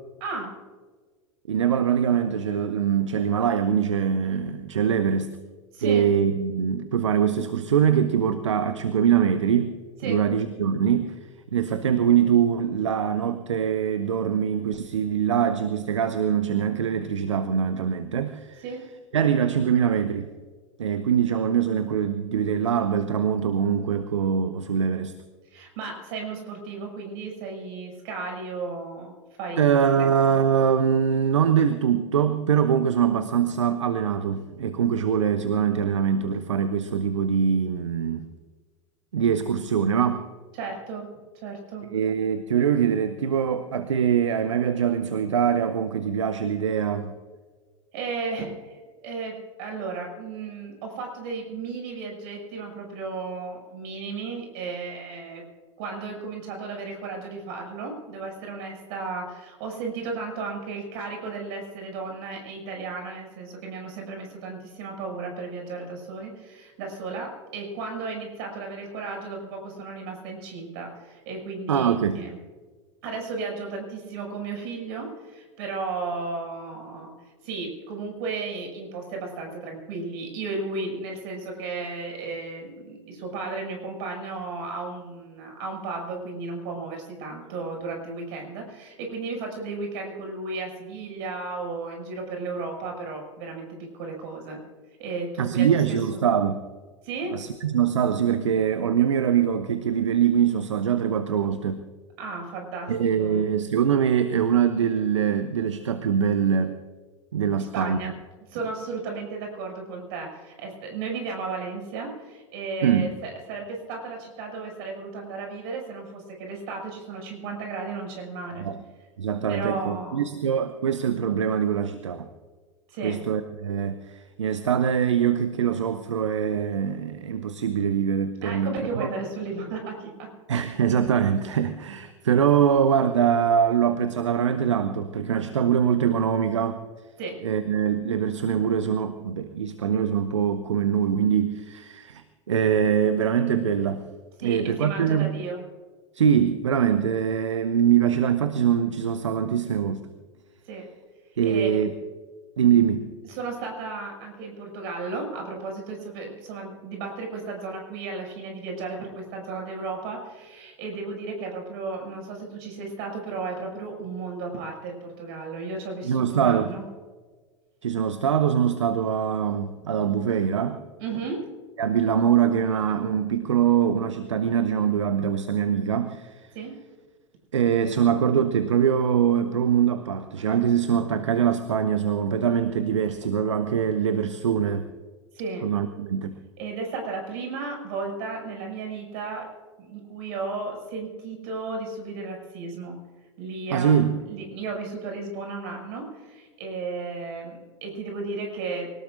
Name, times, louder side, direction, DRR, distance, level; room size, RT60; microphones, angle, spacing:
voice 1, 0.2-0.6 5.7-6.1 10.0-10.2 18.6-18.8 25.5-29.1 29.4-29.8 30.2-30.3 40.6-41.1 41.4-41.9 47.9-55.4 55.8-72.4 73.0-77.1 77.4-94.6 95.0-96.0 97.0-97.4 102.2-102.9 103.2-103.4 107.6-108.1 108.5-118.7 119.5-120.3 122.9-123.2 128.4-130.3 137.2-137.4 144.4-145.6 150.7-150.8 151.4-151.8 153.2-166.8 171.0-171.5 176.5-176.8 185.3-185.7 186.6-189.5 189.8-193.0 193.4-198.9, right 4 dB, 50° right, 1 dB, 6.6 m, -34 dB
voice 2, 1.5-5.4 5.8-11.2 11.5-18.6 19.1-20.3 20.8-25.2 29.6-38.3 39.1-40.3 41.9-47.1 71.7-72.2 95.4-96.6 97.3-101.8 102.9-106.8 107.3-108.0 112.8-113.1 118.6-118.8 119.2-122.3 123.0-129.1 130.5-136.8 137.4-144.0 144.4-145.3 146.1-150.1 151.4-151.9 152.6-153.1 166.0-166.7 167.8-170.8 171.8-176.4 177.5-184.9 185.6-186.3 193.7-194.1, right 8 dB, 75° right, 11 dB, 0.8 m, -23 dB
24.5 x 18.5 x 2.6 m, 1.4 s
figure-of-eight pair, 85°, 16 cm